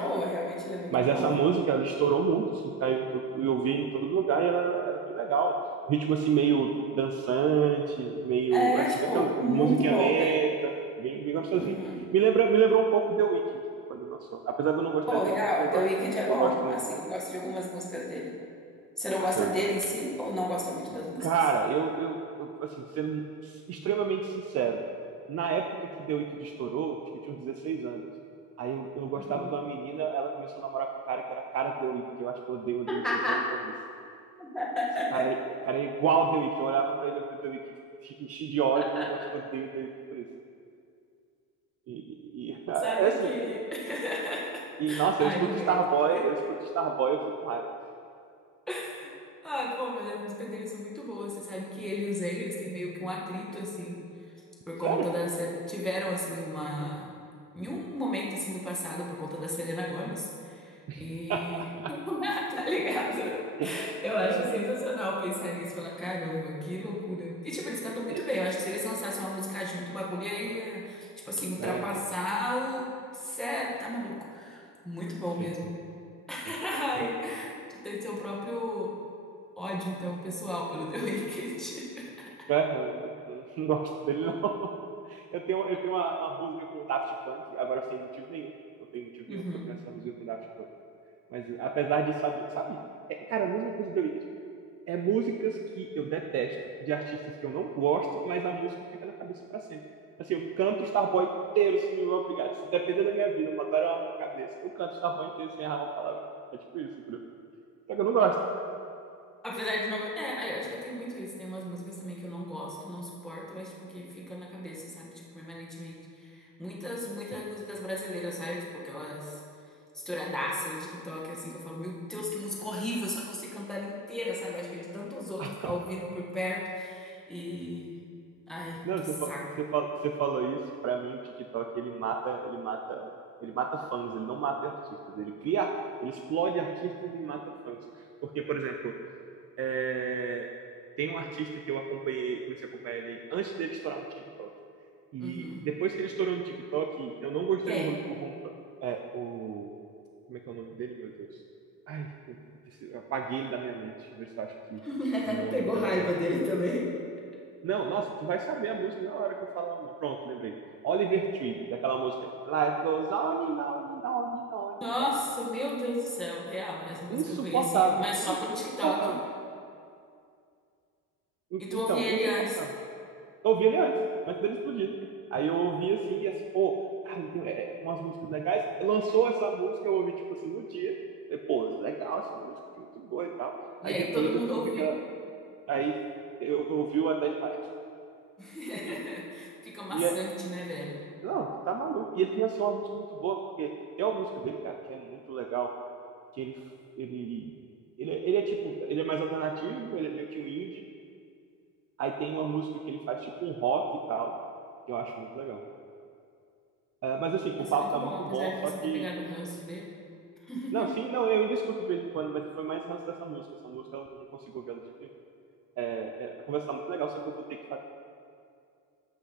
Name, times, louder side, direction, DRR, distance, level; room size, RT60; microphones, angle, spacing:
voice 1, 0.0-1.4 8.5-10.4 11.5-12.0 15.1-18.3 19.0-21.3 29.1-29.5 32.9-33.4 34.4-35.3 38.8-39.1 42.8-45.7 46.1-46.2 48.7-49.1 49.4-54.0 54.7-57.1 57.5-75.7 76.3-77.5 77.8-78.9 79.6-82.3 89.3-89.7 109.4-116.0 116.2-119.3 119.9-128.0 128.5-129.4 145.2-145.6 147.7-148.0 154.8-156.8 164.8-169.1 171.6-172.6 183.8-184.9 188.4-191.0 207.6-208.7 208.9-209.9 210.5-210.9, left 1 dB, ahead, -5 dB, 1.7 m, -33 dB
voice 2, 0.9-5.5 5.9-8.8 9.1-10.7 11.0-11.8 12.1-13.6 13.9-15.8 16.3-16.7 19.4-19.7 21.2-24.8 25.3-25.7 26.0-27.0 27.2-28.0 28.6-33.0 33.3-33.4 35.1-35.3 35.7-37.6 38.0-40.2 41.9-43.6 44.8-46.4 46.7-47.7 54.8-55.1 60.9-61.9 63.6-63.8 64.2-64.6 68.1-68.2 71.6-72.0 75.4-75.5 77.0-77.1 82.5-84.7 85.1-88.5 88.9-90.7 91.3-92.8 93.1-94.1 94.9-96.6 96.8-98.7 99.0-99.8 100.2-106.2 106.7-107.2 107.9-108.4 117.3-117.4 125.4-125.7 128.8-129.3 129.6-133.1 133.4-134.7 135.1-135.7 136.0-137.8 138.2-138.9 139.6-140.5 141.0-142.6 142.8-144.1 144.4-144.5 145.1-148.5 148.8-149.7 150.3-151.3 151.9-152.4 152.8-154.8 155.3-155.9 157.6-160.5 160.8-165.1 167.1-168.4 168.8-169.2 171.5-172.2 172.6-172.7 173.4-173.9 174.3-174.9 175.3-176.8 177.0-180.1 180.4-181.0 181.3-183.5 183.8-184.3 184.8-185.0 185.7-185.9 186.4-187.6 188.9-189.0 189.9-190.2 191.2-193.7 194.0-195.7 196.4-196.5 197.0-197.5 198.0-200.8 202.0-203.8 204.1-204.3 204.9-205.6 207.0-209.1 210.7-214.3 214.5-215.1 215.8-217.4 217.7-217.8, right 7 dB, 45° right, 4 dB, 0.5 m, -30 dB
14.0 x 5.6 x 4.1 m, 2.3 s
cardioid pair, 150°, 34 cm